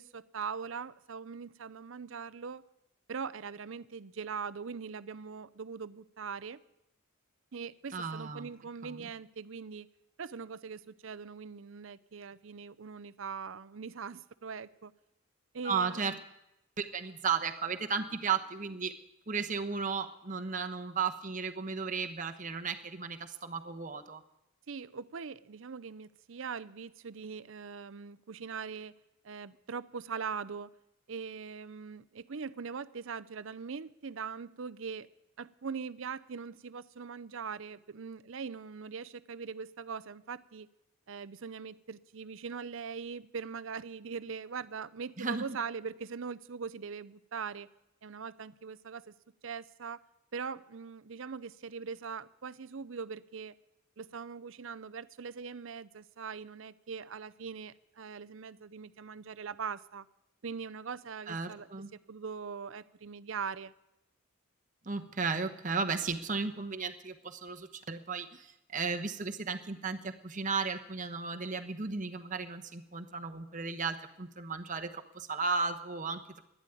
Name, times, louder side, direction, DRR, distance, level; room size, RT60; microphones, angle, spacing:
voice 1, 0.0-2.6 3.1-6.6 7.5-9.9 10.2-14.9 15.5-16.2 24.7-28.9 29.2-30.7 31.1-35.1 35.4-40.7 41.1-47.7 48.0-49.1 49.4-50.0 50.3-53.5 54.0-60.1 60.4-61.7 62.1-63.7, right 6 dB, 65° right, 16 dB, 0.5 m, -41 dB
voice 2, 7.9-8.5 8.8-9.0 15.6-16.1 16.8-18.9 19.3-24.2 45.2-45.5 61.3-61.9 64.8-76.4, right 5 dB, 35° right, 6 dB, 1.1 m, -35 dB
12.5 x 11.0 x 9.1 m, 0.87 s
head